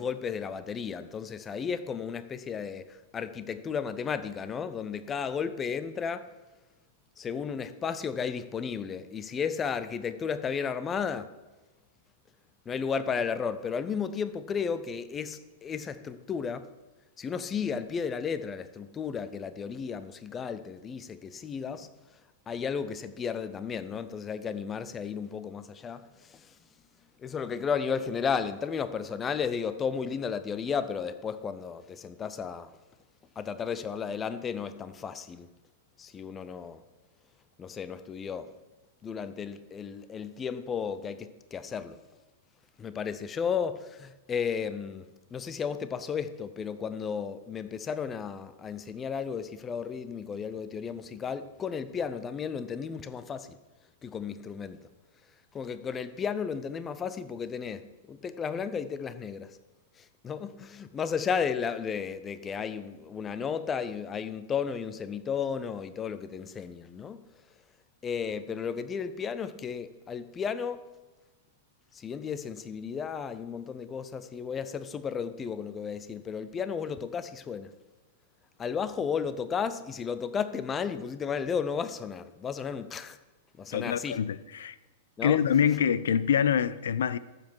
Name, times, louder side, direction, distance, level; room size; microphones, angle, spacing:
voice 1, 0.0-6.3 7.2-11.3 12.7-16.7 17.2-21.9 22.5-26.6 27.2-32.7 33.4-35.5 36.0-36.8 37.6-38.5 39.0-42.0 42.8-53.6 54.0-54.8 55.5-59.6 60.0-67.2 68.0-70.9 71.9-77.7 78.6-83.2 83.6-84.2 85.2-85.4, left 6 dB, 15° left, 0.4 m, -34 dB
voice 2, 83.7-84.8 85.2-87.2, left 8 dB, 90° left, 0.5 m, -25 dB
14.0 x 7.4 x 4.5 m
supercardioid pair, 165°, 0 cm